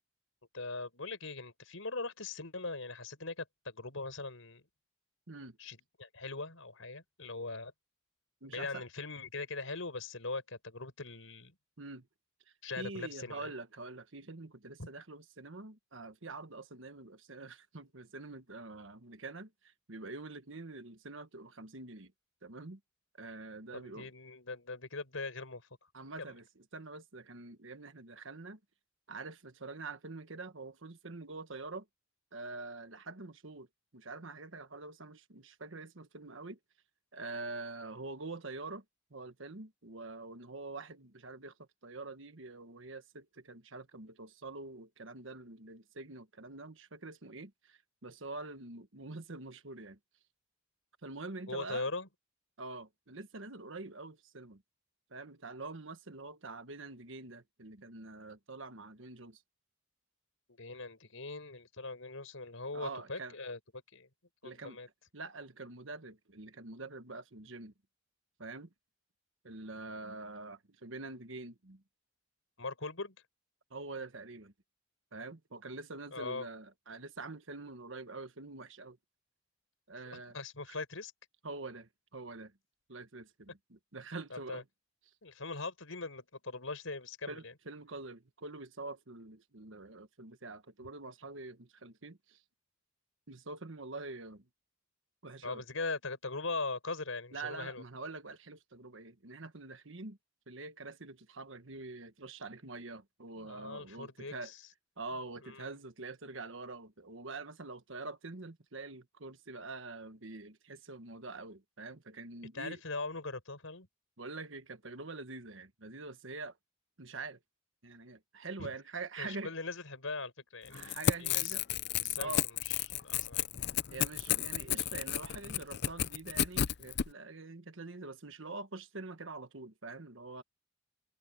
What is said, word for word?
انت بقول لك ايه، انت في مره رحت السينما يعني حسيت ان هي كانت تجربه مثلا امم شد يعني حلوه او حاجه اللي هو مش بعيد عن احسن. الفيلم كده كده حلو، بس اللي هو كانت تجربه امم المشاهده كلها في في السينما هقول يعني. لك هقول لك في فيلم كنت لسه داخله في السينما. آه في عرض اصلا دايما بيبقى في سينما في سينما آه امريكانا. بيبقى يوم الاثنين السينما بتبقى خمسين جنيه. تمام. آه ده طب دي بيبقى ده, ده, ده كده بدايه غير موفقه. عامة. كمل. اس- استنى بس، ده كان يا ابني احنا دخلنا. عارف اتفرجنا على فيلم كده، هو المفروض الفيلم جوه طيارة. آه لحد مشهور، مش عارف انا حكيت لك على الحوار ده، بس انا مش مش فاكر اسم الفيلم قوي. آه هو جوه طيارة. هو الفيلم و- وان هو واحد مش عارف بيخطف الطيارة دي بي... وهي الست كانت مش عارف كانت بتوصله والكلام ده للسجن والكلام ده، مش فاكر اسمه ايه. بس هو الممثل مشهور يعني. فالمهم انت جوه بقى. طياره. اه لسه نازل قريب قوي في السينما. فاهم بتاع اللي هو الممثل اللي هو بتاع بين اند جين ده اللي كان آه، طالع مع دوين جونسون. بين انتيجين اللي طلع من جونسون اللي هو اه توباك، كان آه توباك ايه، اللي توباك ده كان مات. لا اللي كان مدرب اللي كان مدرب بقى في الجيم. فاهم. في ال- آه، في بين اند جين. مارك وولبرج. هو ده تقريبا. فاهم هو كان لسه منزل اه. آه، لسه عامل فيلم من قريب قوي، فيلم وحش قوي. آه اسمه فلايت ريسك. هو ده هو ده. لايت ريسك ده دخلته طب بقى. ده الفيلم الهابطه دي ما ما تطربلاش تاني، بس كمل فيلم يعني. فيلم قذر كله بيتصور في ال... في ال... في البتاع، كنت برضه مع اصحابي متخلفين. بس هو فيلم والله وحش اه قوي. بس كده تج- تجربه قذره يعني، مش لا لا تجربه لا، ما حلوه. انا هقول لك بقى الحلو في التجربه ايه، ان احنا كنا داخلين في اللي هي الكراسي اللي بتتحرك دي ويترش عليك ميه و... اه الفور دي وتته... اكس. اه وتتهز وتلاقيها بترجع لورا وت... وبقى مثلا لو الطياره بتنزل فتلاقي الكرسي بقى بي... بتحس بالموضوع قوي، فاهم، فكان انت عارف دي. لو عمري جربتها فعلا. بقول لك إيه، كانت تجربه لذيذه يعني لذيذه، بس هي مش عارف. يعني هي حلوه يعني حاجه مش حاجه كل الناس بتحبها على فكرة يعني. حاجه في ناس جديده. بتحسها اه مش مش أحسن حاجة. هي مش يعني قشطة يعني، لو حاجة جربتها جديدة يعني كانت لا- يعني كانت لذيذة، بس مش اللي هو أخش سينما كده على طول، فاهم اللي هو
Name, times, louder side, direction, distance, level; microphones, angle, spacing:
voice 1, 0.5-4.6 5.6-7.7 8.4-11.6 12.6-13.5 14.8-14.9 23.7-25.7 26.2-26.3 51.5-52.1 60.5-64.1 64.4-64.9 72.6-73.2 76.1-76.5 80.1-81.1 84.3-84.6 85.2-87.5 95.4-97.8 103.3-104.6 105.4-105.8 112.5-113.9 118.6-118.7 119.2-120.9 121.2-121.5 122.0-123.5, left 3 dB, 85° left, 4.7 m, -41 dB
voice 2, 8.4-8.8 11.8-12.1 12.8-22.1 22.4-22.8 23.2-24.1 25.9-28.6 29.1-31.9 32.3-33.7 33.9-36.6 37.1-38.8 39.1-41.5 41.8-50.0 51.0-51.9 52.6-54.6 55.1-59.4 62.7-63.3 64.4-64.8 65.1-67.7 68.4-68.7 69.4-71.8 73.7-74.5 75.1-79.0 79.9-80.3 81.4-82.5 82.9-84.6 87.3-92.4 93.3-94.5 95.2-95.6 97.3-100.2 100.5-104.5 105.0-112.8 114.2-116.6 117.0-117.4 117.8-119.5 120.7-121.6 122.2-122.4 123.9-130.4, right 3 dB, 70° right, 1.4 m, -45 dB
Crackle / Tearing, 120.7-127.1, left 9 dB, 55° left, 0.6 m, -32 dB
head